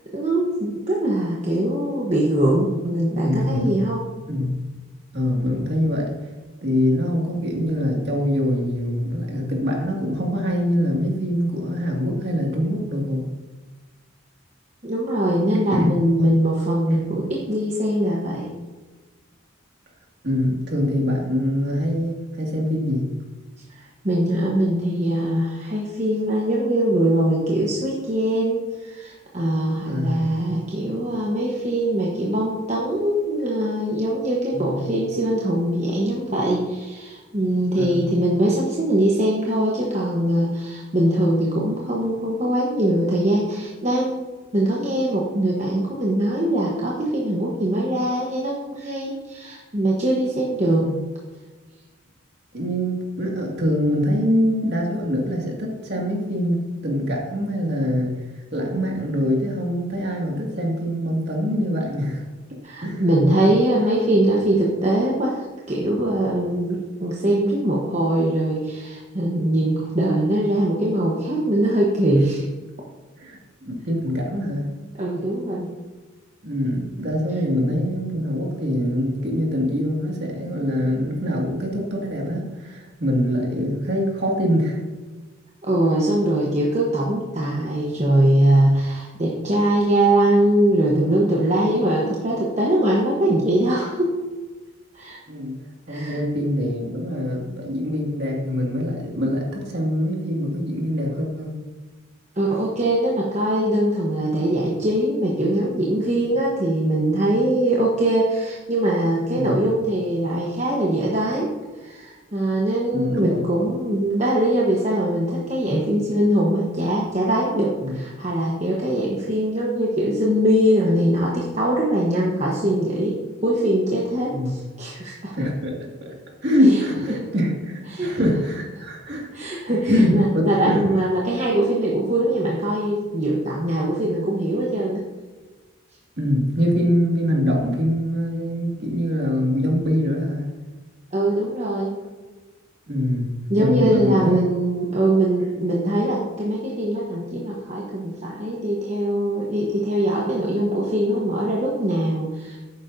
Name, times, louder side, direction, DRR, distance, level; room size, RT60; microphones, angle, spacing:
voice 1, 0.1-4.0 14.8-18.5 23.7-44.2 44.5-50.9 62.6-72.4 75.0-75.7 85.6-94.1 94.9-95.2 95.9-96.2 102.4-111.5 111.8-125.3 126.7-126.8 127.1-127.2 127.9-128.2 129.3-135.0 141.1-141.9 143.5-152.6, right 1 dB, 35° right, -4 dB, 1.1 m, -22 dB
voice 2, 3.2-3.8 4.3-4.6 5.1-6.1 6.6-13.3 15.5-15.9 16.2-16.3 17.1-17.3 20.2-23.0 29.9-30.3 34.5-34.9 37.8-38.1 50.7-50.9 52.5-58.1 58.5-62.2 62.8-63.2 63.5-63.6 73.2-74.6 76.4-84.8 95.3-95.6 95.9-101.6 109.3-109.6 112.9-113.4 117.8-117.9 124.3-124.5 125.4-126.1 126.4-129.3 129.6-130.8 136.2-140.5 142.9-143.3 143.6-144.4, equal, 55° right, -1 dB, 2.2 m, -24 dB
11.0 x 9.0 x 2.7 m, 1.3 s
head